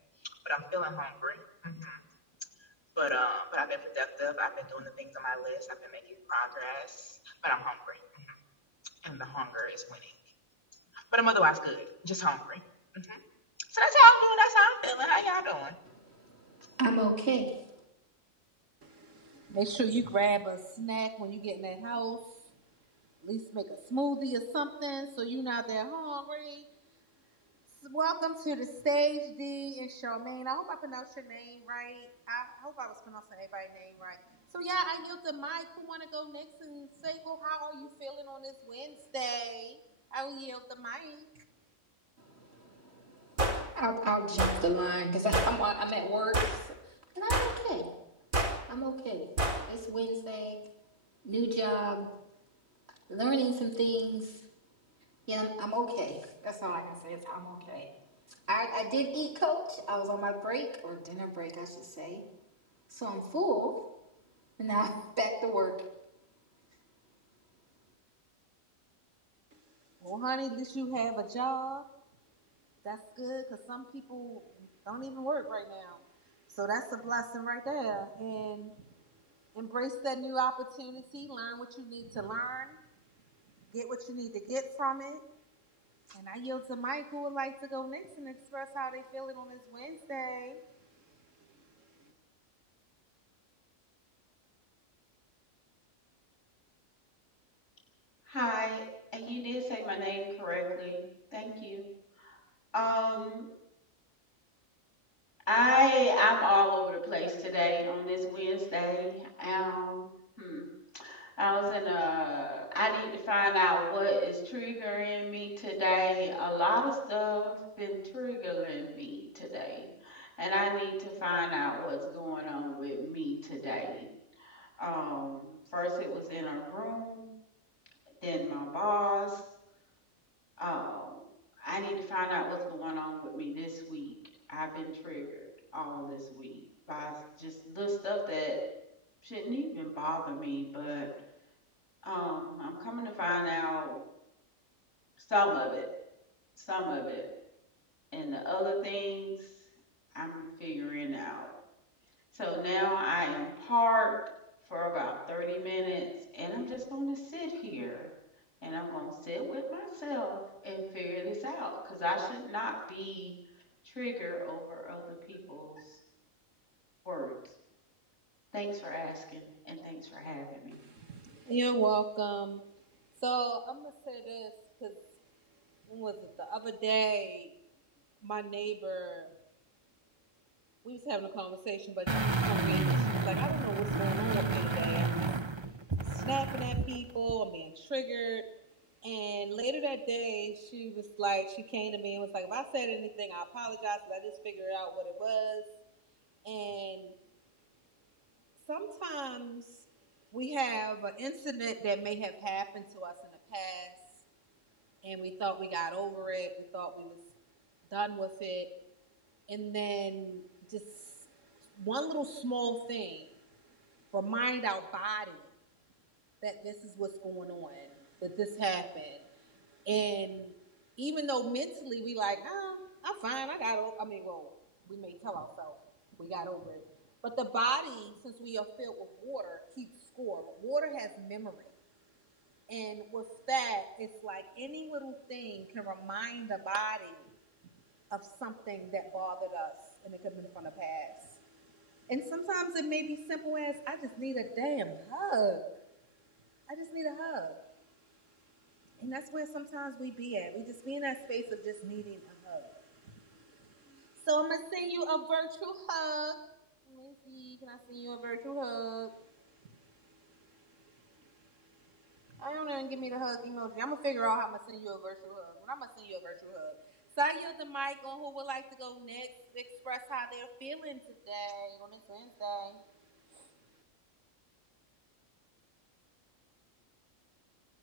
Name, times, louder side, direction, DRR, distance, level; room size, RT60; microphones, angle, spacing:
voice 1, 0.5-1.3 1.6-2.0 3.0-5.6 6.3-6.9 7.4-7.9 9.0-9.8 11.1-12.6 13.1-13.2 13.7-15.7, equal, 20° left, 7 dB, 1.8 m, -27 dB
voice 2, 16.7-17.5 42.7-42.9 43.5-46.6 47.2-47.9 48.7-49.3 49.7-50.6 51.2-52.1 53.1-54.4 55.3-57.9 58.5-62.2 62.9-63.7 64.6-64.9 65.2-65.7, right 1 dB, 50° right, 2 dB, 3.5 m, -32 dB
voice 3, 18.8-22.2 23.2-26.7 27.8-34.2 34.5-39.8 40.1-41.3 70.0-71.8 72.8-76.0 76.5-78.9 79.5-82.8 83.7-85.2 86.1-90.6 170.8-172.6 173.2-174.5 174.8-174.9 175.9-177.5 178.2-179.3 180.8-182.1 182.5-185.3 186.1-188.4 189.0-195.6 196.4-197.1 198.7-199.6 200.3-203.9 205.0-207.2 207.9-208.7 209.5-210.4 210.7-211.1 211.7-213.4 214.1-215.4 216.4-219.3 219.9-220.5 221.0-224.5 224.9-225.7 226.2-226.8 227.2-229.9 230.2-231.7 232.7-237.3 238.1-239.7 240.0-241.7 242.0-245.6 246.7-247.5 248.9-256.4 256.9-259.1 262.4-266.7 267.2-269.3 269.5-271.0 271.3-272.8 273.3-273.5, right 4 dB, 65° right, 6 dB, 2.5 m, -36 dB
sound 1, 43.4-43.6 44.4-44.6 45.3-45.6 46.3-46.6 47.3-47.6 48.3-48.6 49.4-49.6, right 1 dB, 85° right, 5.3 m, -28 dB
voice 4, 98.3-98.8 99.1-101.0 101.3-101.9 102.2-102.4 102.7-103.5 105.5-110.1 110.4-110.7 110.9-124.1 124.4-127.3 128.2-129.4 130.6-131.2 131.6-134.1 134.5-135.5 135.7-136.6 136.9-137.1 137.4-138.6 139.2-141.1 142.0-144.0 145.3-145.9 146.7-147.3 148.1-149.5 150.1-151.5 152.3-154.1 154.7-156.1 156.3-158.1 158.6-163.3 164.0-166.0 167.1-167.3 168.5-170.8, left 1 dB, 60° left, 2 dB, 7.9 m, -33 dB
sound 2, 182.1-187.0 187.3-187.4, right 3 dB, 20° right, 1.0 m, -31 dB
24.5 x 20.0 x 6.1 m, 0.84 s
omnidirectional pair, 1.4 m